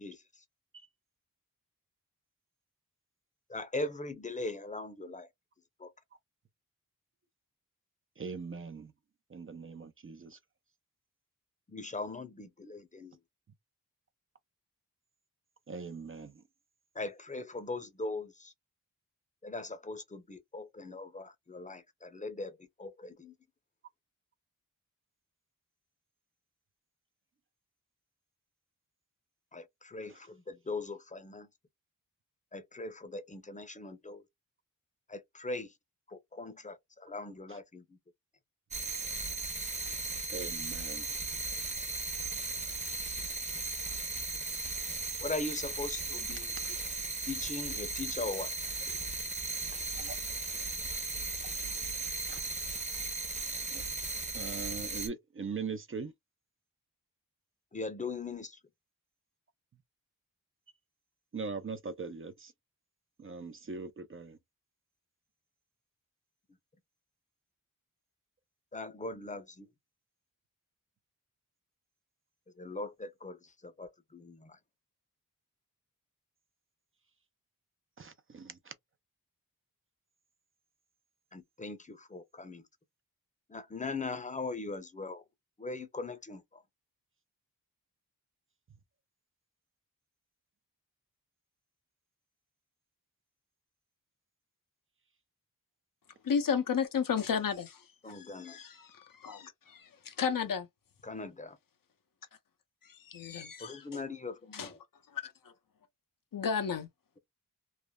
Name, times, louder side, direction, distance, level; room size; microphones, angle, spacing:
voice 1, 3.5-5.3 5.8-5.9 11.7-13.2 16.9-18.5 19.4-23.3 29.5-31.5 32.5-34.2 35.1-35.7 36.1-38.0 45.2-46.5 47.3-48.5 48.8-49.0 49.7-49.9 57.7-58.6 68.7-69.7 72.6-74.6 81.3-82.6 83.5-85.2 85.6-86.6 98.0-98.6 101.0-101.6 103.6-104.8, left 3 dB, 20° left, 0.7 m, -40 dB
voice 2, 8.2-8.9 9.3-10.4 15.7-16.4 30.1-30.2 37.5-37.6 40.3-41.1 49.9-50.2 52.3-52.4 53.7-53.8 54.3-56.1 61.3-62.5 63.2-64.4 78.0-78.7, right 4 dB, 40° right, 0.5 m, -41 dB
sound 1, 38.7-55.1, right 3 dB, 20° right, 0.8 m, -36 dB
voice 3, 96.2-100.7 102.8-104.0 104.5-104.7 105.1-105.5 106.3-106.9, left 6 dB, 70° left, 0.7 m, -34 dB
3.3 x 2.0 x 2.2 m
wide cardioid pair, 75°, 34 cm